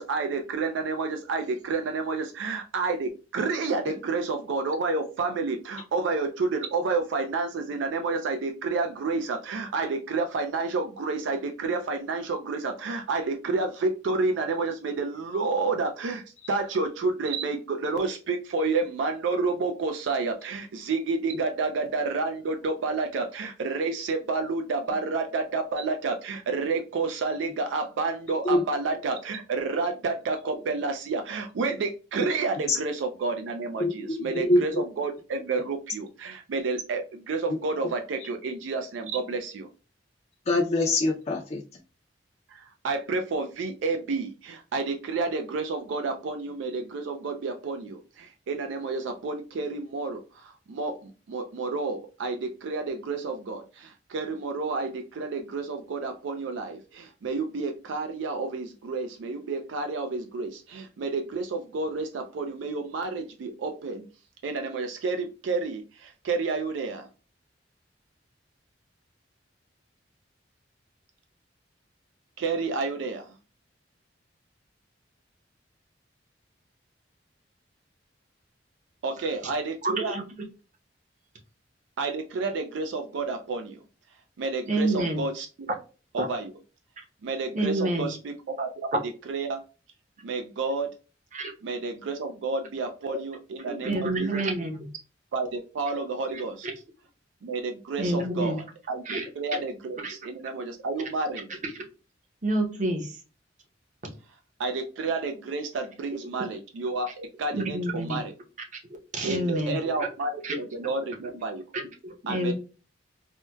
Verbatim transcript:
I declare in the name of Jesus. I declare in the name of Jesus. I declare the grace of God over your family, over your children, over your finances. In the name of Jesus, I declare grace. I declare financial grace. I declare financial grace. I declare victory in the name of Jesus. May the Lord touch your children. May the Lord speak for you. Mando robo kosaya. Zigi diga daga darando do balata. Rese baluda barada da balata. Rekosaliga abando abalata. We declare the grace of God in the name of Jesus. May the grace of God envelop you. May the uh, grace of God overtake you in Jesus' name. God bless you. God bless you, Prophet. I pray for V A B. I declare the grace of God upon you. May the grace of God be upon you. In the name of Jesus, upon Kerry Moro. Moro, I declare the grace of God. Kerry Moro, I declare the grace of God upon your life. May you be a carrier of His grace. May you be a carrier of His grace. May the grace of God rest upon you. May your marriage be open. In the name of Jesus. Kerry, Kerry, Kerry, are you there? Kerry, are you there? Okay, I declare, I declare the grace of God upon you. May the grace Amen. of God speak over you. May the grace Amen. of God speak over you. I declare, may God, may the grace of God be upon you in the name Amen. of Jesus. By the power of the Holy Ghost. May the grace Amen. of God, I declare the grace in the name of Jesus. Are you married? No, please. I declare the grace that brings marriage. You are a candidate for marriage. In Amen. the area of marriage, the Lord remember you. Amen.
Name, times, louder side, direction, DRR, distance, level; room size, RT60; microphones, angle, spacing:
voice 1, 0.0-39.7 42.5-64.1 64.4-67.1 72.4-73.4 79.0-80.2 82.0-83.8 84.4-85.7 86.1-86.6 87.2-88.7 89.0-89.6 90.2-90.9 91.6-94.4 95.3-96.7 97.4-99.0 99.3-101.5 104.6-108.3 109.2-110.3 110.6-111.6 112.3-112.5, right 3 dB, 75° right, 5 dB, 0.4 m, -30 dB
voice 2, 34.2-34.8 40.5-41.6, left 2 dB, 35° left, -1 dB, 0.4 m, -24 dB
voice 3, 79.8-80.2 84.6-85.2 86.2-86.3 87.5-88.1 91.3-91.5 93.8-94.9 98.0-98.6 99.1-99.6 100.0-100.1 101.6-101.7 102.4-103.2 107.5-108.2 108.7-108.8 109.1-110.1 110.4-110.6 111.7-112.5, right 1 dB, 40° right, 1 dB, 0.8 m, -28 dB
4.5 x 2.1 x 2.2 m, 0.34 s
head